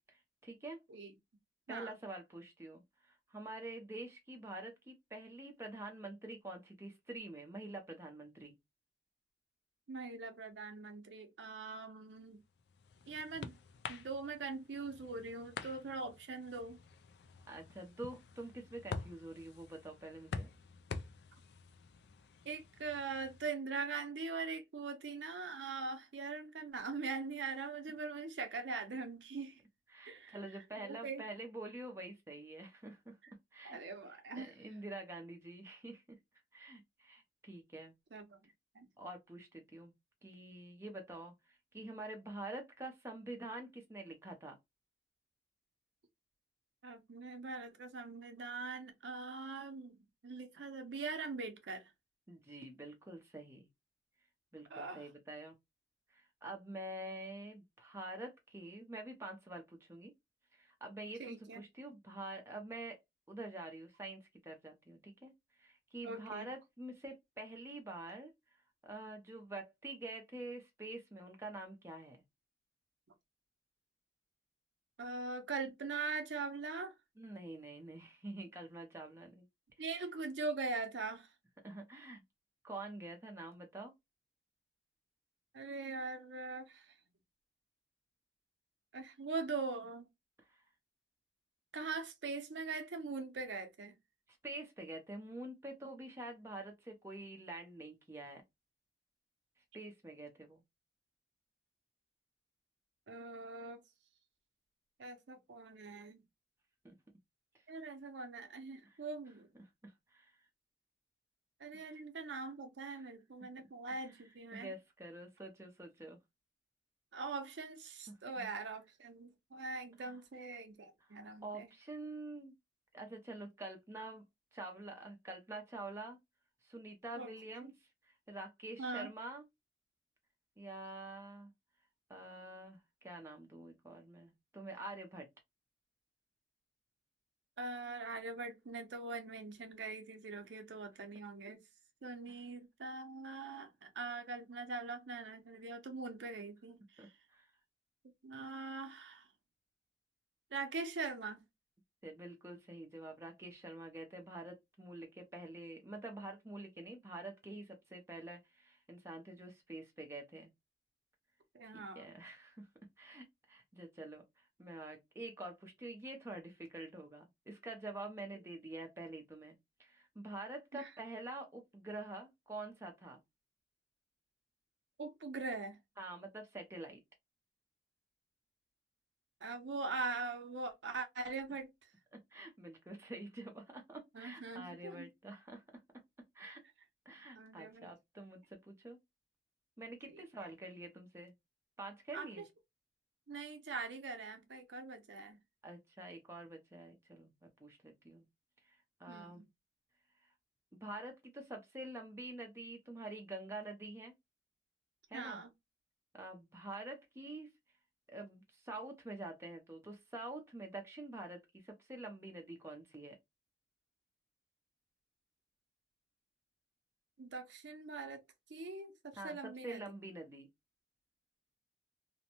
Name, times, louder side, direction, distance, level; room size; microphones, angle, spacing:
voice 1, 0.1-0.8 1.7-8.6 17.5-20.5 29.9-33.1 33.5-33.8 34.4-36.2 36.5-37.9 39.0-39.9 40.2-44.6 52.3-53.7 54.5-55.5 56.1-60.1 60.5-63.0 63.3-65.3 65.6-68.3 68.8-72.2 77.2-79.5 81.6-82.2 82.6-83.9 90.5-90.6 94.3-98.4 99.7-100.6 106.8-107.0 108.8-109.0 109.6-110.3 111.7-112.0 112.9-113.1 114.5-116.2 118.1-118.5 120.0-120.2 121.4-122.5 122.9-124.2 124.5-126.2 126.6-127.7 128.1-129.4 130.6-131.5 132.1-135.3 147.0-147.5 152.0-160.5 161.6-162.7 163.0-173.2 176.0-177.0 182.1-185.6 186.3-186.6 187.1-189.0 189.8-191.3 191.8-192.5 195.6-198.3 198.6-199.4 200.2-200.3 200.8-204.1 205.1-205.4 206.1-207.5 208.1-213.2 219.2-220.5, right 2 dB, 15° right, 0.5 m, -47 dB
voice 2, 9.9-12.4 13.1-13.6 13.9-16.8 22.4-29.6 30.1-30.4 30.8-31.2 33.2-33.3 33.6-34.5 38.1-38.4 38.7-38.9 46.8-51.9 54.7-55.1 61.2-61.6 66.0-66.5 75.0-76.9 79.8-81.3 85.5-86.9 88.9-90.1 91.7-93.9 103.1-103.8 105.0-106.2 107.7-109.5 111.6-114.7 117.1-121.7 127.2-127.7 128.8-129.1 137.6-141.6 142.0-147.1 148.2-149.2 150.5-151.4 161.5-162.0 170.7-170.9 175.0-175.8 179.4-181.7 184.1-185.1 187.4-187.9 190.1-190.2 192.1-192.5 193.3-195.4 199.1-199.5 205.1-205.5 217.2-218.2 218.5-219.8, right 4 dB, 85° right, 0.6 m, -42 dB
Slapping a furry animal, 12.3-23.4, left 4 dB, 70° left, 0.3 m, -48 dB
2.6 x 2.1 x 2.8 m
head